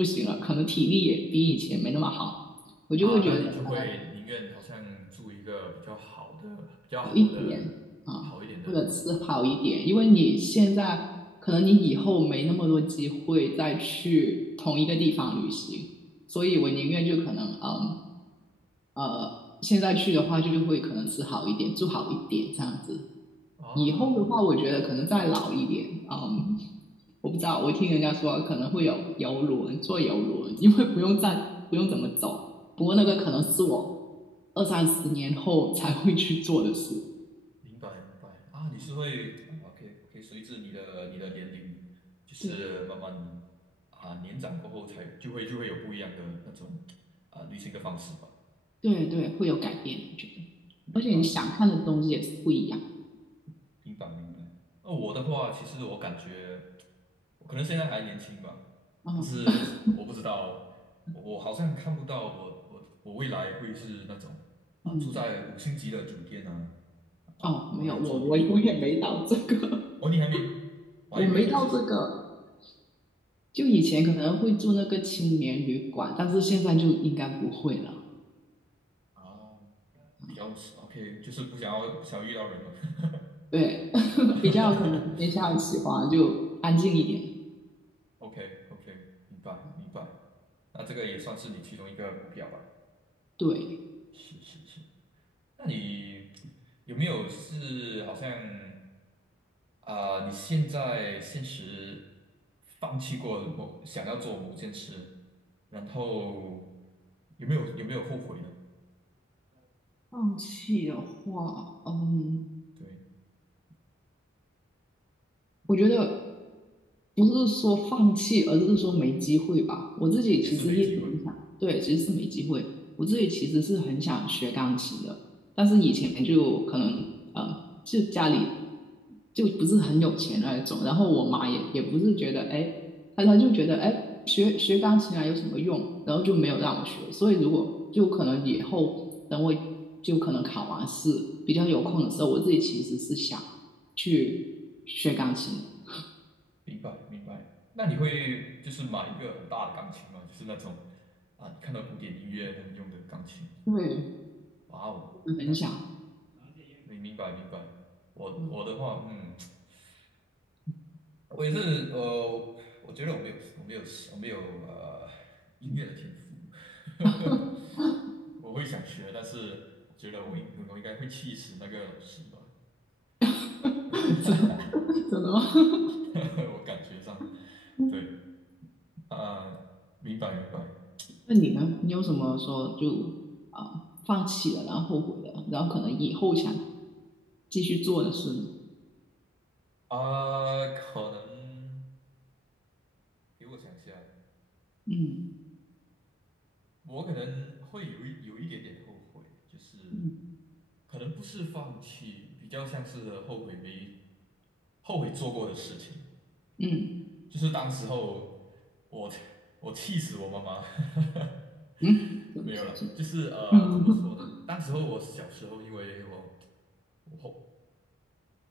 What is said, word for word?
不行了，可能体力也比以前没那么好，我就会觉得、啊、就会宁愿好像住一个比较好的、比较好一点啊，好一点的，或者是好一点，因为你现在可能你以后没那么多机会再去同一个地方旅行，所以我宁愿就可能嗯呃现在去的话，就会可能吃好一点，住好一点这样子。哦、以后的话，我觉得可能再老一点，嗯。我不知道，我听人家说可能会有游轮，坐游轮，因为不用站，不用怎么走。不过那个可能是我二三十年后才会去做的事。明白明白啊，你是会 OK 可以随着你的你的年龄，就是慢慢啊年长过后才就会就会有不一样的那种啊旅行的方式吧。对对，会有改变，我觉得，而且你想看的东西也是不一样。明白明白。那我的话，其实我感觉。可能现在还年轻吧，但是我不知道，我好像看不到我我我未来会是那种、啊、住在五星级的酒店啊。哦，没有，我我我也没到这个。哦，你还没？我没到这个。就以前可能会住那个青年旅馆，但是现在就应该不会了。啊，比较 OK， 就是不想要不想遇到人了。对，比较可能偏向喜欢就安静一点。OK OK， 明白明白，那这个也算是你其中一个目标吧？对，是是是。那你有没有是好像啊、呃，你现在现实放弃过某想要做某件事，然后有没有有没有后悔呢？放弃的话，嗯，对，我觉得。不是说放弃，而是说没机会吧。我自己其实一直很想，对，其实是没机会。我自己其实是很想学钢琴的，但是以前就可能，呃，就家里就不是很有钱那种，然后我妈也也不是觉得，哎，她她就觉得，哎，学学钢琴啊有什么用，然后就没有让我学。所以如果就可能以后等我就可能考完试比较有空的时候，我自己其实是想去学钢琴的。明白明白，那你会就是买一个很大的钢琴吗？就是那种啊，看到古典音乐能用的钢琴。对。哇哦。很想。你明白明白，我我的话，嗯，我也是呃，我觉得我没有我没有我没有呃音乐的天赋，我会想学，但是我觉得我应我应该会气死那个老师吧。真的吗？我感觉上，对，啊、呃，明白明白。那你呢？你有什么说就啊、呃、放弃了，然后后悔了，然后可能以后想继续做的事呢？啊、呃，可能，给我想一下。嗯。我可能会有一有一点点后悔，就是，嗯、可能不是放弃，比较像是后悔没。后悔做过的事情，嗯，就是当时候我我气死我妈妈，嗯，没有了，就是呃怎么说呢？当时候我小时候，因为我我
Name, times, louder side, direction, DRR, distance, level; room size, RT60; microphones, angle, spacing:
voice 1, 0.0-2.3 2.9-3.8 7.1-7.7 8.1-8.3 8.7-11.0 11.4-15.9 16.3-17.9 19.0-19.3 19.6-23.0 23.7-26.7 27.2-31.4 31.7-32.4 32.8-33.8 34.6-37.0 42.4-42.6 48.8-50.3 50.9-52.8 59.0-60.0 64.8-65.2 67.4-69.8 71.2-72.2 72.6-72.7 73.5-77.9 80.3-80.4 83.5-86.3 86.6-87.3 93.4-93.7 110.1-112.5 115.7-116.1 117.2-121.4 121.6-122.6 123.0-125.2 125.6-127.1 127.3-127.6 127.9-128.5 129.3-132.7 133.2-134.0 134.3-137.7 137.9-138.9 139.3-139.6 140.0-141.2 141.5-143.4 144.0-144.3 144.9-146.0 153.7-154.1 155.3-155.8 158.4-158.5 165.7-165.8 167.0-167.4 167.8-168.0 170.3-170.4 173.2-174.5 174.7-175.9 177.8-177.9 181.3-183.1 183.5-183.8 184.1-186.6 187.5-188.5 194.9-195.2 200.0-200.1 206.6-206.9 211.8-212.0 212.3-212.5 213.5-214.3, equal, 5° left, 1 dB, 0.9 m, -25 dB
voice 2, 3.0-7.7 8.2-9.2 23.6-24.3 33.2-33.7 37.6-41.8 42.3-43.4 43.9-46.8 47.3-48.3 50.9-51.5 53.8-54.5 54.8-56.6 57.4-58.6 59.1-59.7 59.9-60.6 61.1-64.4 64.8-66.8 67.4-68.7 70.0-70.5 71.1-72.0 79.2-79.7 79.9-83.2 84.3-85.5 88.2-90.1 90.7-92.6 94.1-94.9 95.6-96.3 96.9-98.8 99.8-102.0 102.8-105.1 105.7-106.7 107.4-108.5 112.8-113.0 120.4-121.1 146.7-147.5 147.7-150.8 151.4-153.5 154.7-155.1 155.4-155.6 156.4-157.7 158.2-160.1 161.3-167.3 168.4-169.6 170.0-172.5 173.9-174.7 176.1-178.1 179.1-179.6 180.0-180.7 189.9-191.9 193.4-194.1 196.8-200.1 200.9-203.9 204.8-206.0 207.3-208.3 208.9-209.3 209.6-211.3 211.8-216.3 217.1-217.3, right 1 dB, 25° right, 3 dB, 1.1 m, -36 dB
18.5 x 8.2 x 2.7 m, 1.3 s
head